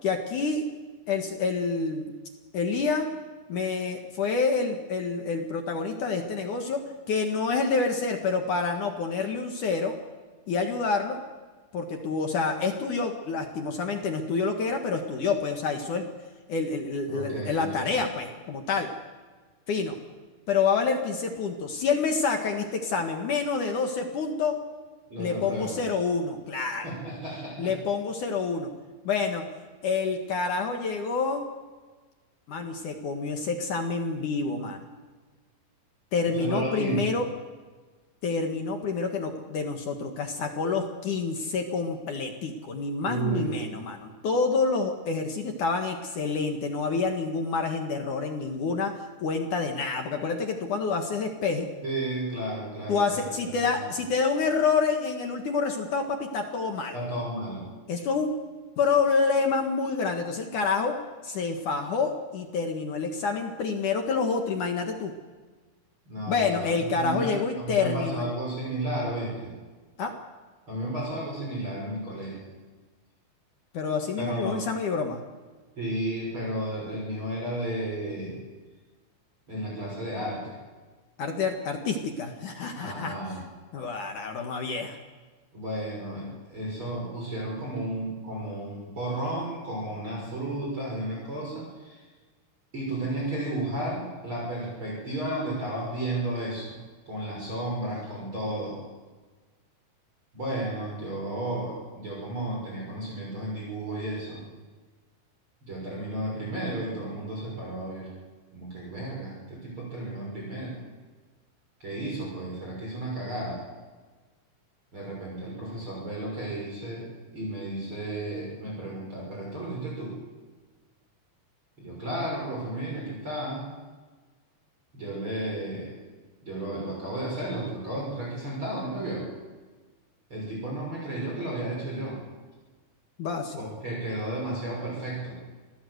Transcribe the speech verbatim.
que aquí el, el, Elías me, fue el, el, el protagonista de este negocio, que no es el deber ser, pero para no ponerle un cero y ayudarlo, porque tuvo, o sea, estudió, lastimosamente no estudió lo que era, pero estudió, pues, o sea, hizo el, el, el, okay. el, la tarea, pues, como tal, fino, pero va a valer quince puntos. Si él me saca en este examen menos de doce puntos, no, le pongo cero uno, claro, le pongo cero uno. Bueno, el carajo llegó, mano, y se comió ese examen vivo, mano. Terminó no, primero... Terminó primero que no, de nosotros, que sacó los quince completicos, ni más mm. ni menos, mano. Todos los ejercicios estaban excelentes, no había ningún margen de error en ninguna cuenta de nada. Porque acuérdate que tú cuando haces despeje, eh, claro, claro, tú haces, claro, si, te da, si te da un error en, en el último resultado, papi, está todo mal. Está todo mal. Eso es un problema muy grande. Entonces el carajo se fajó y terminó el examen primero que los otros, imagínate tú. No, bueno, el carajo no, llegó y no, terminó. Me pasó algo similar, güey. ¿Ah? A mí me pasó algo similar en mi colegio. Pero así mismo como un examen de broma. Sí, pero el mío era de... en la clase de arte. ¿Arte artística? Ah. Bueno, broma vieja. Bueno, eso pusieron como un, como un porrón, como unas frutas y una cosa. Y tú tenías que dibujar la perspectiva donde estabas viendo eso, con las sombras, con todo. Bueno, yo, yo como tenía conocimientos en dibujo y eso, yo termino de primero y todo el mundo se paró a ver, como que, verga, este tipo terminó de primero. ¿Qué hizo? Pues, ¿será que hizo una cagada? De repente el profesor ve lo que hice y me dice, me pregunta, ¿pero esto lo hiciste tú? Y yo, claro, profe, mira, aquí está. Yo le... Yo lo, lo acabo de hacer, lo acabo de estar aquí sentado, ¿no me vio? El tipo no me creyó que lo había hecho yo. Básico. Porque quedó demasiado perfecto.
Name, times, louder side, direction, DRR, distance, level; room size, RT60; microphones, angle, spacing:
voice 1, 0.0-0.6 1.1-2.1 2.5-3.1 3.5-9.9 10.5-11.2 11.7-16.1 16.5-18.9 19.7-20.0 20.5-24.6 25.2-26.9 27.6-28.7 29.0-29.4 29.8-31.5 32.5-34.9 36.1-37.3 38.2-51.7 52.9-57.0 57.9-58.4 58.8-61.0 61.2-65.1 66.3-68.2 70.0-70.1 73.7-75.2 81.2-83.1 83.7-85.0 133.2-133.7, left 4 dB, 55° left, 3 dB, 2.5 m, -28 dB
voice 2, 17.1-18.0 25.1-25.8 26.8-27.7 36.3-37.0 43.0-43.7 51.8-53.9 56.9-57.6 66.1-67.3 67.6-69.5 70.7-72.5 74.2-74.6 75.8-78.4 79.5-80.6 82.8-83.4 85.5-92.0 92.7-96.8 97.1-98.8 100.3-104.4 105.6-108.1 108.5-110.8 111.8-113.6 114.9-117.1 117.3-120.2 121.8-123.7 124.9-126.0 126.4-129.3 130.3-132.2 133.6-135.4, right 1 dB, 25° right, -4 dB, 7.1 m, -33 dB
26.5 x 17.5 x 8.0 m, 1.3 s
omnidirectional pair, 5.2 m